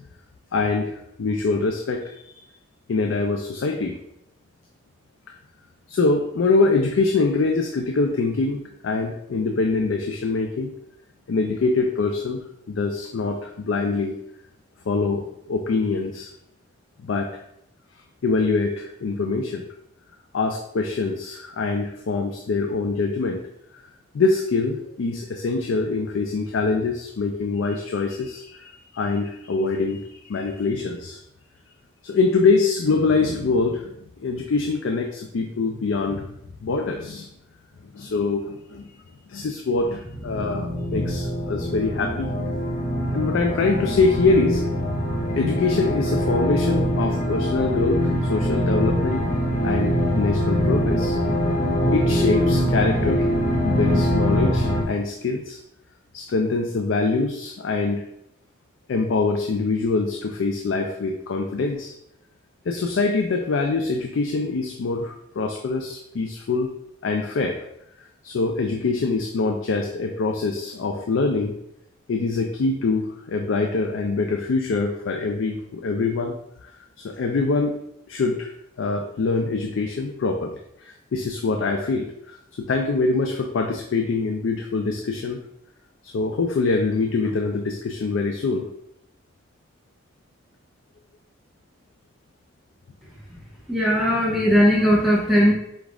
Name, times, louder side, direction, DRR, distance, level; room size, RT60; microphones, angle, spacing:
voice 1, 0.5-2.3 2.9-4.0 5.9-10.7 11.3-12.4 12.7-14.2 14.9-16.3 17.0-17.4 18.2-19.7 20.3-23.4 23.7-23.8 24.1-31.2 32.0-33.9 34.2-37.3 37.9-38.9 39.3-42.3 43.1-44.7 45.3-48.0 48.3-49.2 49.6-51.2 51.9-53.3 53.6-55.6 56.1-58.0 58.9-61.9 62.7-66.7 67.0-67.6 68.0-71.6 72.1-76.4 76.6-76.7 77.0-77.8 78.1-85.4 86.0-88.7, left 3 dB, 80° left, 4 dB, 0.4 m, -24 dB
sound 1, 40.0-54.8, equal, 40° left, 1.1 m, -23 dB
voice 2, 93.7-95.5, equal, ahead, -4 dB, 0.6 m, -18 dB
5.2 x 2.4 x 3.6 m, 0.79 s
head